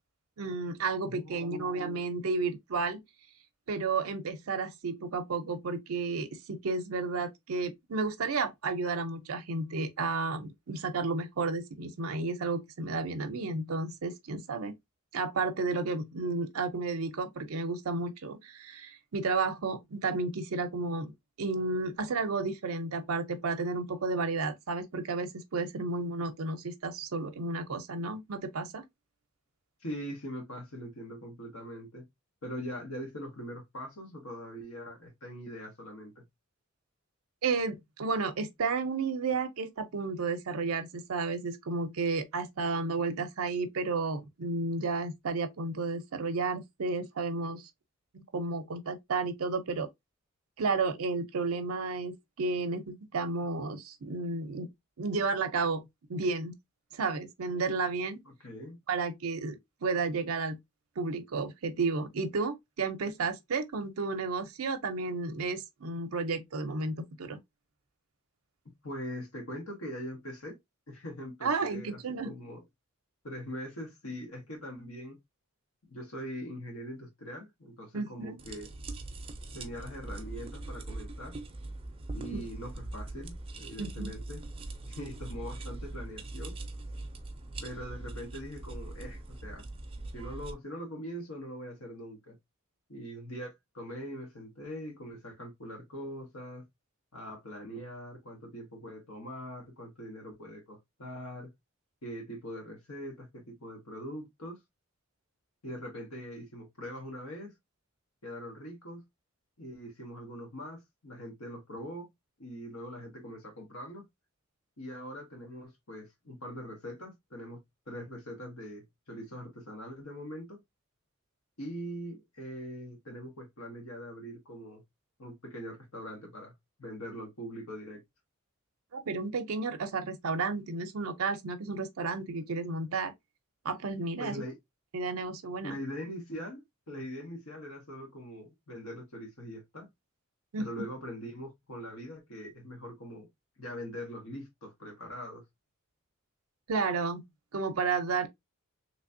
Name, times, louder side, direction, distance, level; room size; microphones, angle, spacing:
voice 1, 0.4-3.0 3.7-14.7 15.1-21.1 21.4-28.8 37.4-47.7 48.1-49.9 50.6-54.7 55.0-55.8 56.1-56.5 56.9-58.2 58.9-60.6 61.0-67.4 71.4-72.3 77.9-78.4 82.3-82.4 83.8-84.1 128.9-133.1 133.6-134.4 134.9-135.8 140.5-140.7 146.7-147.2 147.5-148.3, right 4 dB, 80° right, 0.6 m, -32 dB
voice 2, 1.0-1.7 29.8-32.0 32.4-36.2 58.2-58.8 68.8-70.6 70.9-72.6 73.2-75.2 75.9-78.7 79.5-81.4 82.1-84.4 84.8-86.5 87.6-89.6 90.1-92.4 92.9-96.6 97.1-101.5 102.0-104.6 105.6-107.5 108.2-109.0 109.6-112.1 112.4-114.1 114.8-117.6 117.9-120.6 121.6-124.8 125.2-126.5 126.8-128.0 134.2-134.5 135.6-139.9 140.6-143.3 143.6-145.4, equal, 75° left, 1.2 m, -42 dB
sound 1, 78.4-90.5, right 2 dB, 25° right, 0.5 m, -41 dB
3.3 x 3.1 x 2.5 m
head